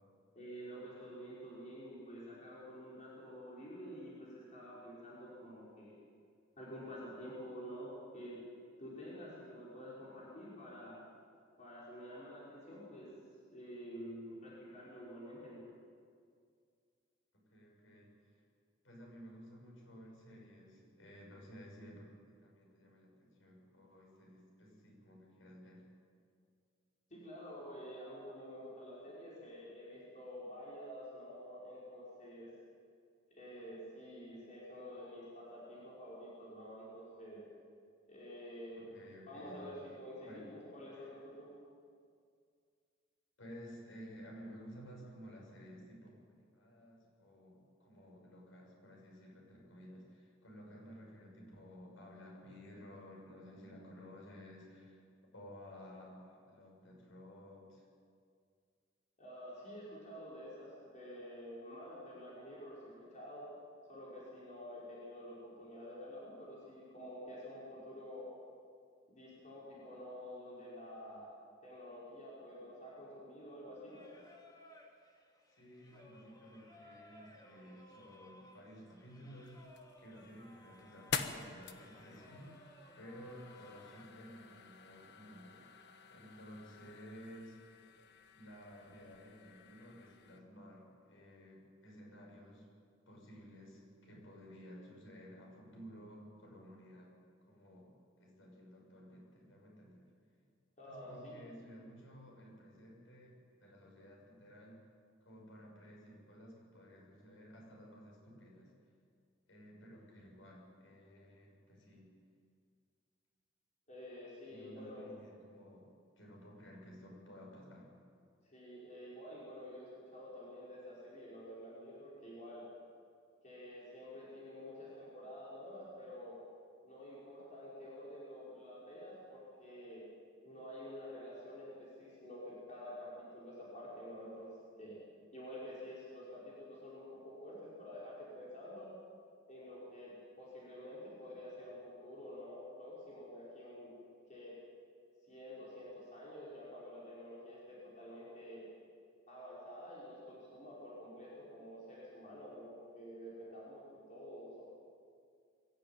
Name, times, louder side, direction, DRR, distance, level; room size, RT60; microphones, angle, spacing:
voice 1, 0.4-6.0 6.6-8.4 8.8-11.0 11.6-13.1 13.5-15.7 27.1-32.5 33.4-37.4 38.1-38.8 39.3-41.5 59.2-63.5 63.9-68.3 69.1-71.3 71.6-74.1 100.8-101.3 110.0-110.1 113.9-115.0 118.4-122.6 123.4-126.4 126.8-130.0 130.4-134.5 134.8-135.0 135.3-138.9 139.5-140.1 140.4-143.9 144.3-144.5 145.3-148.6 149.3-154.6, equal, 40° left, -7 dB, 5.8 m, -49 dB
voice 2, 17.3-18.4 18.8-25.8 38.8-39.8 40.2-40.5 40.9-41.1 43.4-55.0 55.3-57.9 75.5-79.6 80.0-82.6 83.0-85.7 86.1-87.6 88.3-92.7 93.0-97.1 97.4-100.1 100.8-104.8 105.2-108.7 109.5-112.1 114.5-117.9, equal, 85° left, -1 dB, 6.8 m, -54 dB
Singing, 73.8-84.0, left 1 dB, 20° left, 2.3 m, -61 dB
sound 1, 79.4-90.4, left 6 dB, 60° left, 1.3 m, -48 dB
23.0 x 14.5 x 9.4 m, 2.2 s
head